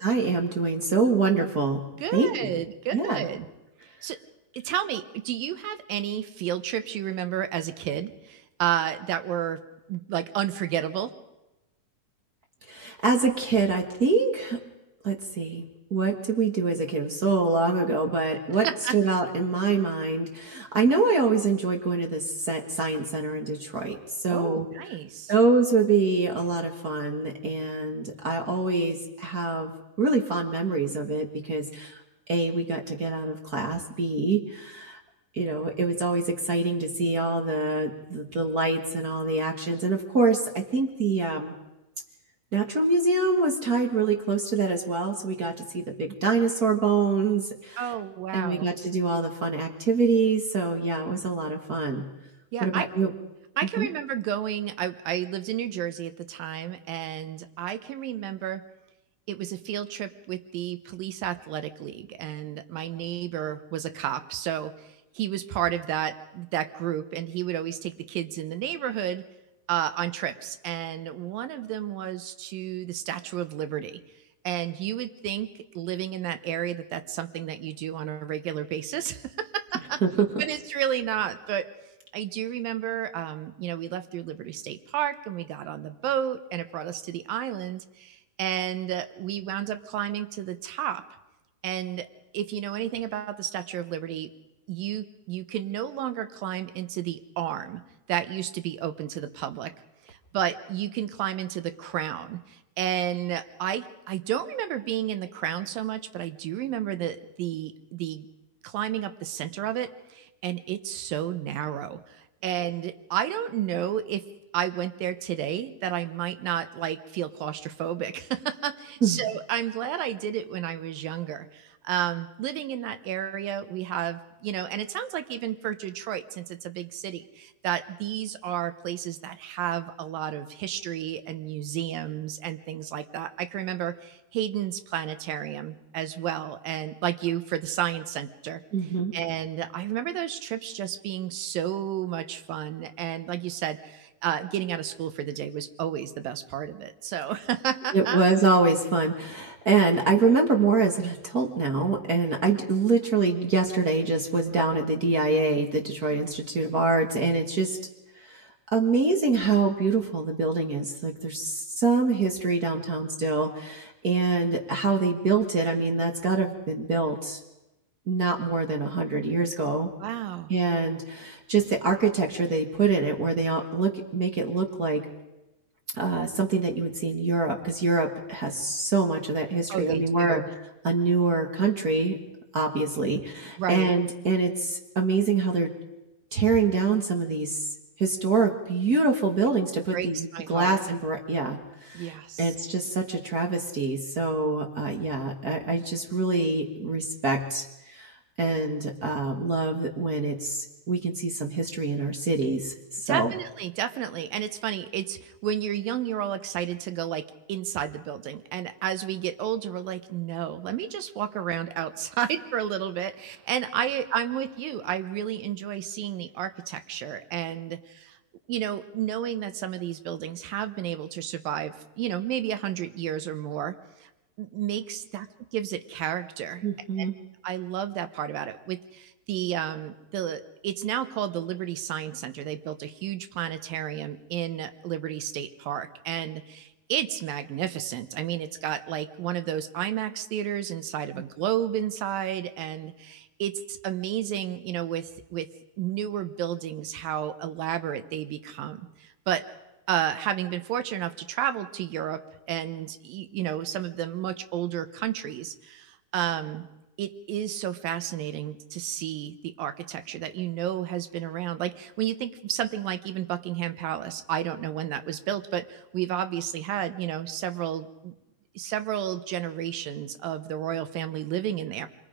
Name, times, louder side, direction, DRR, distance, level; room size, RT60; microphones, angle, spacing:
voice 1, 0.0-1.8 2.1-2.5 2.9-3.3 12.7-14.6 15.0-15.6 15.9-18.7 18.9-24.7 25.3-29.7 30.0-32.0 32.3-35.0 35.4-41.5 42.5-47.8 48.3-52.1 52.6-53.1 53.8-53.9 80.0-80.3 119.0-119.2 138.7-139.1 147.9-157.8 158.2-158.4 158.7-167.4 168.1-169.9 170.5-175.0 175.9-180.4 180.8-182.2 182.5-185.7 186.3-187.7 188.0-198.1 198.4-203.3 226.6-227.1, right 4 dB, 65° right, 3 dB, 0.9 m, -25 dB
voice 2, 2.0-3.5 4.0-4.2 4.6-9.6 9.9-11.1 18.5-19.0 24.3-25.3 47.8-48.7 52.5-52.9 53.6-58.6 59.3-64.9 65.2-69.2 69.7-74.0 74.4-75.5 75.7-81.7 82.1-91.0 91.6-92.1 92.3-94.3 94.7-97.8 98.1-99.7 100.0-108.3 108.6-114.3 114.5-138.6 139.1-148.2 170.0-170.5 179.7-180.5 183.6-183.9 189.9-190.8 191.9-192.6 203.1-207.2 207.5-218.2 218.5-224.1 224.4-225.3 225.5-226.7 227.0-227.1 227.4-245.5 245.8-249.4 249.9-252.2 252.5-256.7 257.0-268.1 268.6-271.9, right 11 dB, 80° right, 11 dB, 2.7 m, -31 dB
29.0 x 23.0 x 5.1 m, 0.98 s
omnidirectional pair, 4.1 m